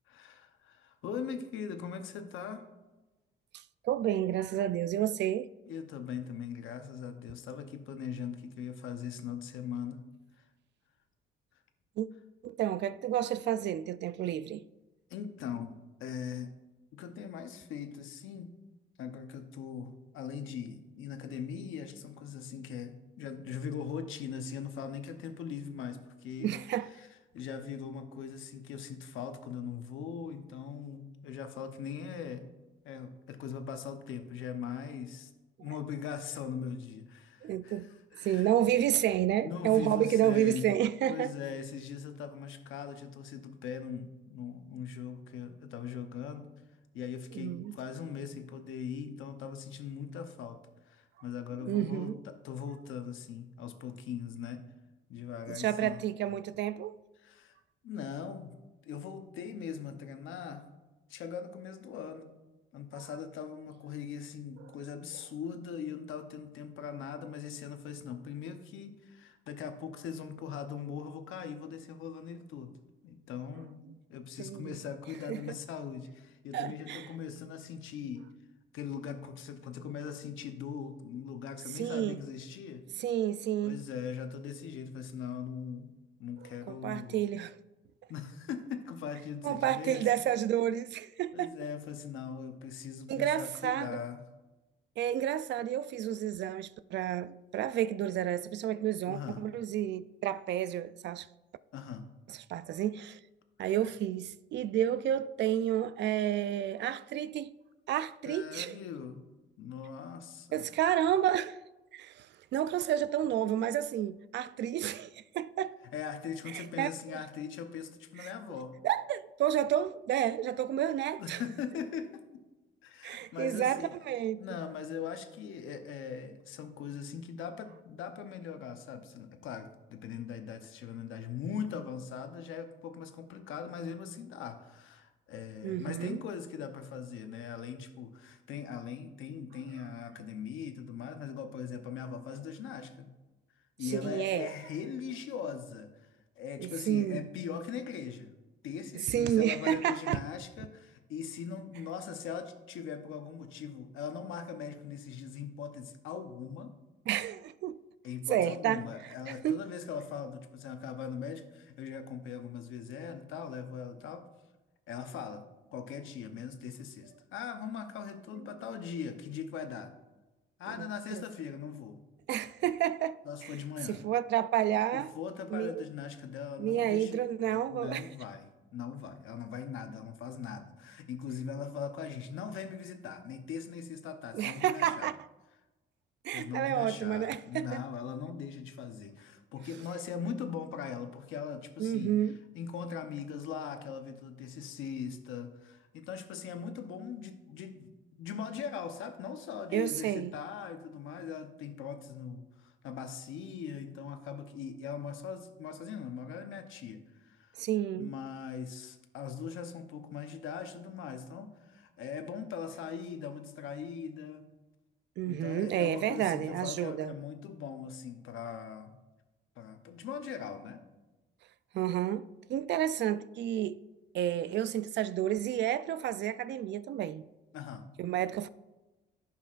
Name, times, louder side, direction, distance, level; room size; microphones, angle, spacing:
voice 1, 0.1-2.7 5.7-10.0 10.4-10.5 15.1-16.5 16.9-18.5 19.0-26.5 27.3-32.5 32.8-35.3 35.6-37.9 38.1-38.5 39.4-40.7 41.1-46.5 46.9-50.6 50.9-54.6 55.1-56.0 57.2-57.6 57.8-58.6 58.9-60.7 61.1-62.3 62.7-72.7 73.0-73.8 74.1-78.2 78.7-82.8 83.6-85.9 86.2-87.2 88.1-90.1 91.3-94.2 99.1-99.4 101.7-102.1 108.3-109.3 109.6-110.7 115.9-118.7 121.2-122.2 122.8-124.0 124.4-143.1 143.8-146.1 146.4-148.3 148.6-156.7 158.0-164.2 164.9-165.4 165.7-169.9 170.6-172.0 173.3-174.0 174.9-185.1 186.3-192.1 192.5-207.5 207.9-214.5 215.2-218.9 219.6-220.8 227.5-227.8, left 7 dB, 85° left, 0.8 m, -40 dB
voice 2, 3.5-5.5 12.0-12.1 12.4-14.6 26.4-26.9 37.4-37.9 38.2-41.3 47.3-47.8 51.6-52.2 55.5-56.9 74.4-74.8 75.3-75.4 76.5-77.1 81.7-82.2 83.0-83.8 86.4-87.5 89.4-91.5 93.1-94.0 95.0-101.3 102.3-103.2 103.6-107.5 107.9-108.8 110.5-111.6 111.9-112.3 112.5-115.8 116.5-117.2 118.2-118.3 118.8-121.4 123.0-124.4 135.6-136.2 143.8-144.5 146.6-147.3 149.1-150.2 157.1-157.8 158.3-159.6 170.8-170.9 171.2-171.3 172.3-173.2 173.4-173.5 173.9-175.1 175.5-175.8 176.6-178.1 184.3-185.2 186.2-187.8 191.8-192.4 199.7-200.3 207.6-208.1 215.2-217.1 221.7-223.8 224.1-227.2 228.0-228.5, right 11 dB, 60° right, 0.4 m, -31 dB
14.0 x 5.6 x 2.5 m
cardioid pair, 90°, 20 cm